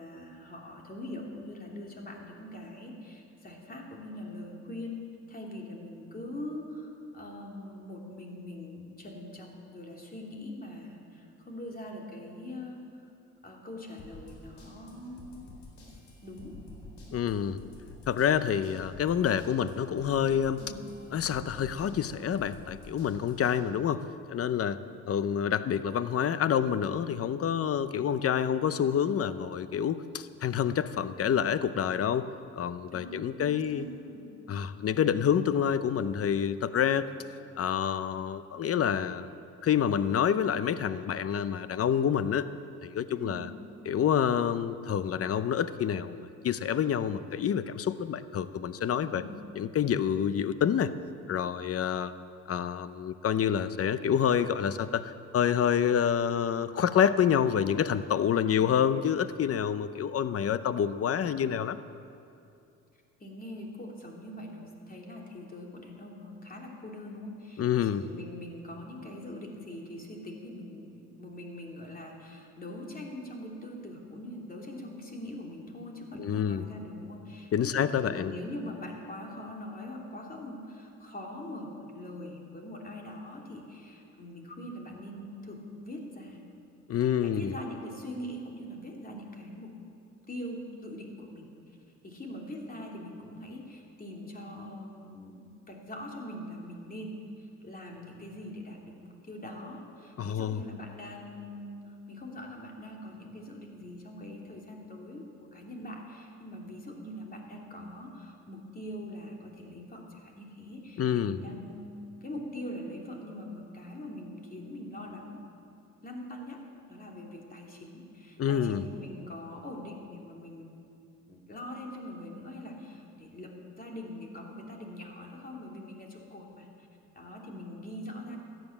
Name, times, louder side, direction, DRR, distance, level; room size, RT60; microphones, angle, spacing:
voice 1, 0.0-5.0 5.3-12.8 13.4-15.5 16.2-16.5 20.6-20.9 32.9-34.2 43.1-43.6 49.1-49.3 58.4-58.7 63.2-86.4 87.2-89.7 90.3-91.8 92.0-105.2 105.5-111.8 112.2-115.4 116.0-116.6 116.9-120.7 121.2-126.9 127.1-128.4, left 1 dB, 30° left, 0 dB, 3.2 m, -43 dB
sound 1, 14.0-23.6, left 2 dB, 65° left, 4.3 m, -50 dB
voice 2, 17.1-17.6 18.1-20.6 21.1-24.8 25.1-32.3 32.6-33.9 34.5-37.1 37.6-39.3 39.6-42.5 42.8-43.5 43.9-49.2 49.6-50.9 51.3-52.1 52.5-61.8 67.6-68.0 76.2-76.6 77.5-78.3 86.9-87.5 100.2-100.6 111.0-111.4 118.4-118.9, left 8 dB, 50° left, 13 dB, 0.7 m, -28 dB
14.5 x 10.5 x 8.9 m, 2.6 s
cardioid pair, 90°, 30 cm